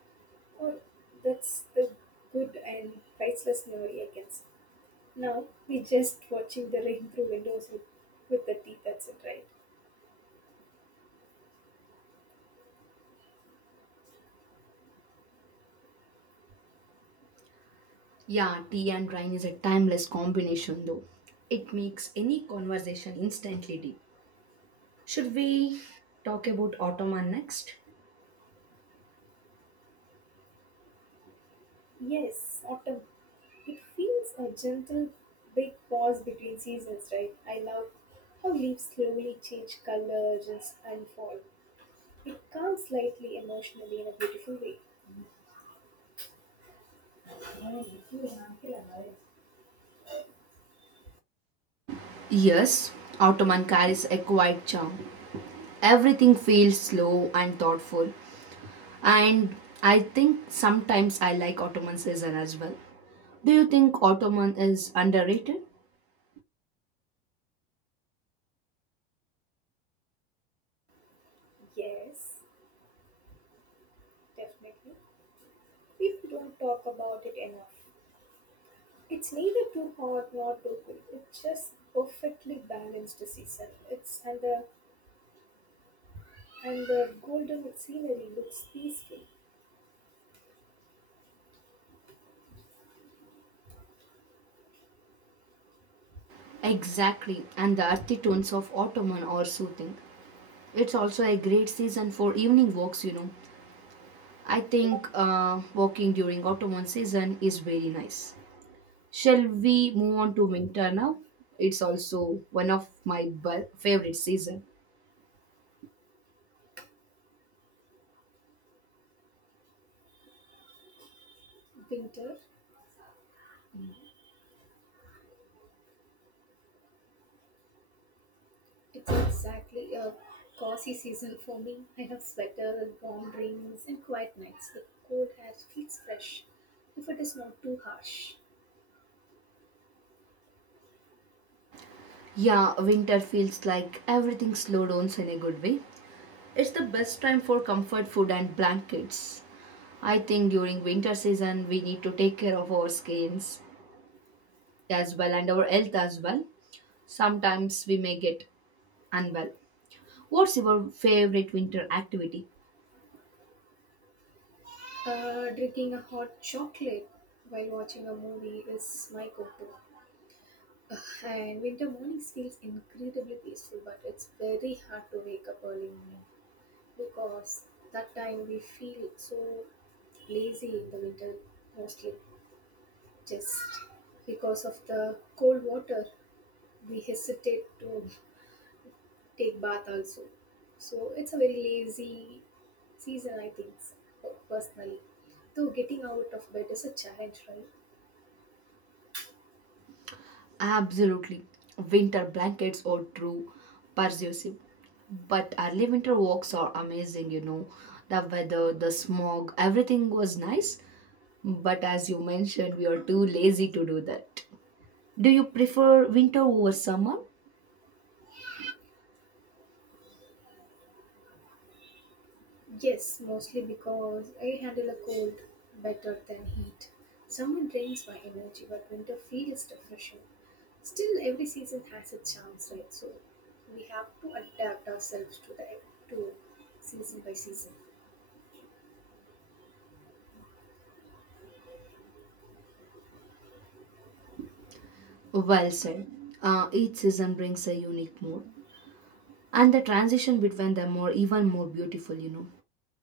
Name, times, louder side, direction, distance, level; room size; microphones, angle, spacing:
voice 1, 2.3-4.1 5.2-7.8 8.3-8.9 9.2-9.4 32.0-32.3 32.6-33.0 33.7-35.1 35.5-37.8 38.4-40.6 40.8-41.4 42.3-44.7 45.1-45.2 47.3-49.1 50.1-50.2 71.8-72.1 74.4-74.7 76.0-77.6 79.1-81.6 81.9-83.1 83.6-84.0 84.2-84.6 86.5-88.5 88.7-89.2 121.8-122.3 123.7-123.9 129.1-130.1 130.6-134.5 135.1-135.5 136.1-136.4 137.1-138.3 164.6-167.0 167.5-168.8 169.1-169.7 170.9-174.1 174.4-176.2 177.0-177.4 177.9-179.6 180.3-181.4 181.8-182.1 183.3-183.8 184.3-186.0 186.8-187.2 187.4-188.1 189.4-190.3 190.8-192.4 193.1-193.7 194.2-195.0 195.6-197.6 199.1-199.3 218.3-218.6 222.7-225.4 225.7-226.7 227.3-229.5 230.0-230.1 231.0-233.1 233.7-235.3 235.6-235.8 236.1-236.3 236.9-237.6, right 1 dB, 85° right, 1.3 m, -34 dB
voice 2, 18.3-21.0 21.5-23.9 25.1-25.9 26.2-27.7 51.9-62.9 63.3-65.6 96.4-108.4 109.1-111.2 111.6-114.6 141.7-153.7 154.9-156.5 157.1-158.4 159.1-159.5 160.3-162.4 200.6-201.4 201.8-203.5 204.0-204.6 205.1-210.7 211.4-214.2 215.2-217.2 218.6-218.7 244.4-244.5 245.3-248.5 249.5-252.5, right 5 dB, 55° right, 1.2 m, -26 dB
3.5 x 2.7 x 4.0 m
figure-of-eight pair, 80°, 32 cm